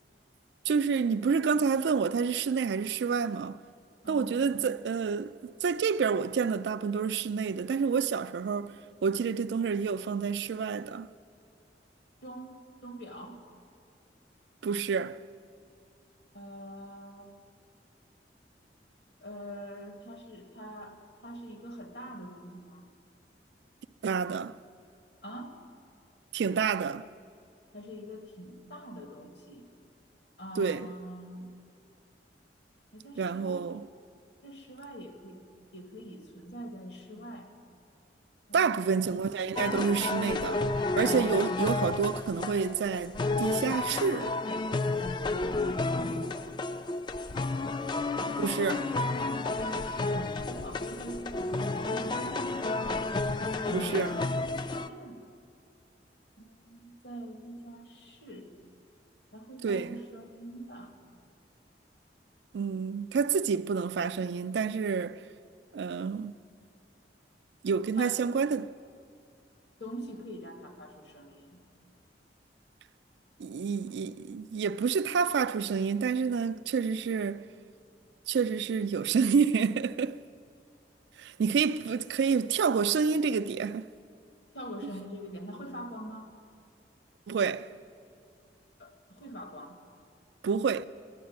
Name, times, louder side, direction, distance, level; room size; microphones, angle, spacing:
voice 1, 0.7-3.6 4.1-11.1 14.6-15.2 24.0-24.6 26.3-27.1 30.6-30.9 33.2-33.8 38.5-40.6 41.0-44.4 48.4-48.9 53.7-54.2 59.6-60.0 62.5-65.2 65.7-66.3 67.6-68.7 73.4-77.4 78.3-80.2 81.2-83.9 87.3-87.7 90.4-90.9, right 5 dB, 70° right, 0.3 m, -28 dB
voice 2, 4.0-4.4 12.2-13.4 16.3-17.3 19.2-22.9 25.2-25.6 27.7-29.7 30.4-31.5 32.9-33.7 34.4-35.4 35.7-37.5 38.5-39.1 45.5-46.4 50.5-52.4 53.6-55.3 56.4-58.5 59.3-60.9 67.9-68.2 69.8-71.6 84.5-86.3 88.8-89.8, equal, 75° left, 1.6 m, -44 dB
sound 1, 39.6-54.9, left 2 dB, 25° left, 0.3 m, -31 dB
12.0 x 9.5 x 9.4 m
head